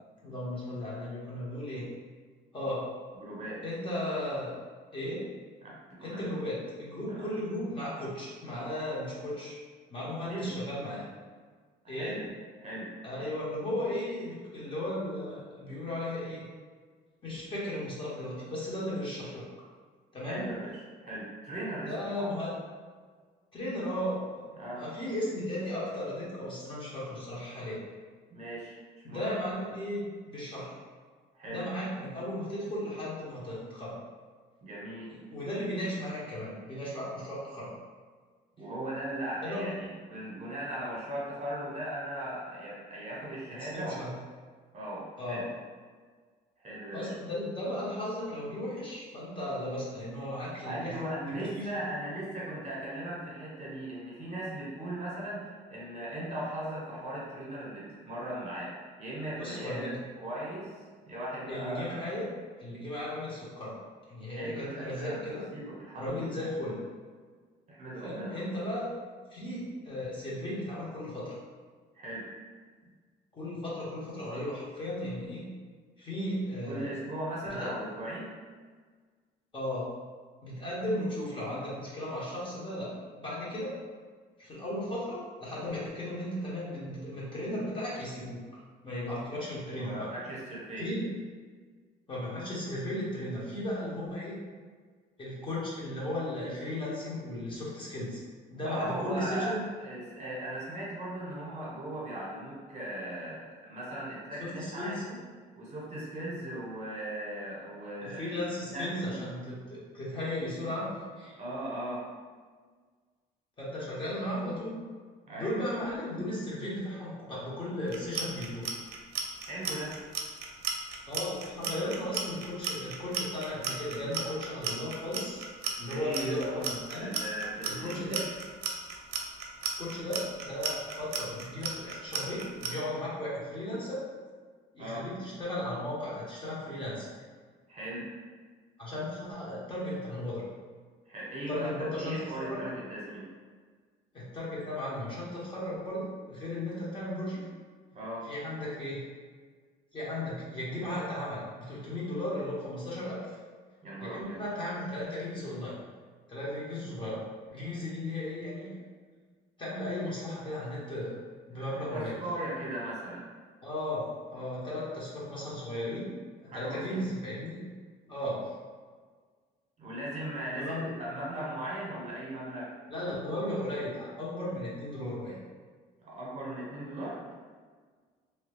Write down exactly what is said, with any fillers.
اللهم صل على النبي. كنا بنقول ايه؟ اه. جروبات. انت ايه؟ انت جروبات. جروبات، الجروب اه. كل جروب معاه كوتش، معاه مش كوتش، معاه مهندس ابني. شغال معاه. ايه؟ حلو حلو. ايوه، اللي هو ايه، اللي هو اللي بيقولوا عليها ايه، مش فاكر المصطلح دلوقتي، بس ده اللي بيشرح لك. حلو تمام. يا باشا، حلو، ترينر اسمه ده صح؟ مهندس ترينر، اه. اه. في اسم تاني اكتر دقة، بس انا مش فاكره الصراحة حاليا. ماشي، مش ده يا مهم. معلم ايه بيشرح لك. ده حلو. معاك من اول ما تدخل لحد ما تتخرج. جميل. وده اللي بيناقش معاك، كمان بيناقش معاك مشروع التخرج. وهو ده اللي ع- انا يعني بن- بناء على مشروع التخرج ده انا ي- ياخد الشهادة هتستلم ولا؟ شهادتك. اه، حلو. اه. حلو يا بس باشا. ده ده بقى حظك، لو جه وحش فانت لبست، لان هو معاك تكليف ايوه، لسه كبير. انا لسه كنت هكلمك في الحتة دي، ان في ناس بتقول مثلا ان انت وحظك في حوار الترينر اللي بتتمرن معاه، يا اما يبقى بص يا بني ادم وليد، كويس يا واحد اللي جه بقى. معايا اللي جه معايا راجل سكر، يعني هي حلو، جت لا ارزاق يبقى كده. نصيبه الحمد راجل زي لله. الفل. احمد فاهم ربنا. انت بقى؟ في آه، سيرفي بيتعمل كل فتره. حلو. كل فتره كل فتره قريبه حرفيا، يعني ايه، في كل آه اسبوع مثلا او بت... اسبوعين. اه بتقدم وتشوف لو عندك مشكله مع الشخص ده. لا، بعد كده في الاول فتره لحد ما يتاكدوا ان انت تمام من من الترينر بتاعك، يسيبوك ما يبعتولكش ما للترينر بقى. بعتلكش السيرفي. في ما بيبعتش السيرفي للترينر، في بقى اللي هم ايه، الكوتش اللي هو ال- الفريلانسنج والسوفت سكيلز، ده بعد اه، كل سيشن. وإس- آه، انا سمعت برضو ان هم جوه بيعلموك آه، مثلا التراك اللي سوفت انت سكيلز، عايزه، وسوفت سكيلز و... و... وفريلانس سكيلز فريلانسنج. عشان تت- تتهيأ لسوق العمل. اه اه. فانت شغال معاهم على طول. دول بقى ايوه. معلم، دول السيرفي بتاعهم بعد كل سيشن بيدوه. حلو ده. اه، احنا غيرنا اصلا الكوتش الكوتش بتاعنا قبل كده، جالنا كوتش على الله خالص، اللي هو اللي ليه يقف في المكان. ال... في الكوتش ده الجيم. الكوتش ده ده فتره بيديلك في الاخر شهرين، بيقعد معاك واحد فريلانسر اه. يخليك تشتغل على مواقع، تشتغل فريلانسنج حلو. عشان تحقق التارجت بتاع المبادره. حلو. ايه التارجت برضه عشان ايه حوار تتخرج. التارجت ده يا زميلي؟ التارجت ده معلم عشان تتخرج برضه، غير ان انت تعمل بروجكت. اه. في عندك ايه؟ في عندك يا تجيب عقد عمل ب تلتمية دولار اللي هو ب خمستاشر الف، يا نهار يا ابيض. اما تعمل ثلاثة جيجز اونلاين. ثلاثة جيجز صغيره. جيجز دي اللي هي ايه يعني، تعمل اي مصلحه كده على النت بمبلغ قليل. تاسكايه كده مثلا. اه اه، ثلاث تاسكات مثلا صغيرين، حاجه ثلاثة جيجز، بسيطه. فاهمني؟ اه. ولازم لازم بمبلغ، تبقى بمبلغ معين ولا اي مبلغ؟ لا لا، بمبلغ قليل اكبر من اتنين دولار باين. اكبر من اتنين دولار.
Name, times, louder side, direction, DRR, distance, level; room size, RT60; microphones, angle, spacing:
voice 1, 0.2-1.9 2.5-2.8 3.6-4.5 4.9-5.2 6.0-9.6 9.9-11.0 11.9-12.1 13.0-16.4 17.2-19.5 20.1-20.5 21.9-22.5 23.5-24.4 24.7-27.8 29.0-30.7 31.5-33.9 35.1-37.7 39.4-39.7 43.7-44.1 45.2-45.5 46.9-51.0 51.2-51.6 59.3-60.0 61.5-62.3 62.6-63.8 64.1-65.4 66.0-66.8 68.0-68.9 69.3-71.4 73.3-75.5 76.0-76.9 77.6-77.7 79.5-79.9 80.4-83.7 84.4-88.4 88.8-90.1 90.8-91.1 92.1-94.4 95.2-98.2 98.5-99.6 104.4-105.0 108.0-111.4 113.6-114.7 115.3-118.7 121.1-125.4 125.8-127.1 127.6-128.2 129.8-134.0 134.7-137.1 138.8-140.4 141.5-142.6 144.1-147.4 148.2-149.0 149.9-153.4 154.0-155.8 156.3-157.2 157.4-158.7 159.6-161.1 161.4-162.2 163.6-166.1 166.4-167.6 168.1-168.5 170.6-170.9 172.9-175.3, left 1 dB, 30° left, -8 dB, 1.2 m, -35 dB
voice 2, 3.1-3.6 5.6-6.3 7.1-7.3 10.3-10.6 11.8-12.3 12.6-13.3 20.2-20.7 21.0-22.3 24.6-24.9 28.3-28.8 29.1-29.3 31.3-31.7 34.6-35.2 38.6-44.0 44.7-45.4 46.6-47.1 50.6-58.7 59.0-59.9 60.2-60.7 61.1-61.8 64.3-66.5 67.7-68.4 71.9-72.3 76.7-78.4 85.7-85.8 89.8-90.9 98.6-105.2 105.6-108.4 108.7-109.3 111.4-112.1 115.3-115.8 119.4-120.1 125.8-126.6 127.0-128.3 134.8-135.1 137.7-138.1 141.1-141.7 142.0-143.3 147.9-148.3 153.8-154.4 161.5-163.3 166.5-167.0 169.8-172.7 176.0-177.3, right 1 dB, 40° right, -5 dB, 1.1 m, -38 dB
Clock, 117.9-132.7, right 6 dB, 70° right, 0.5 m, -34 dB
2.9 x 2.3 x 3.5 m, 1.5 s
cardioid pair, 110°, 17 cm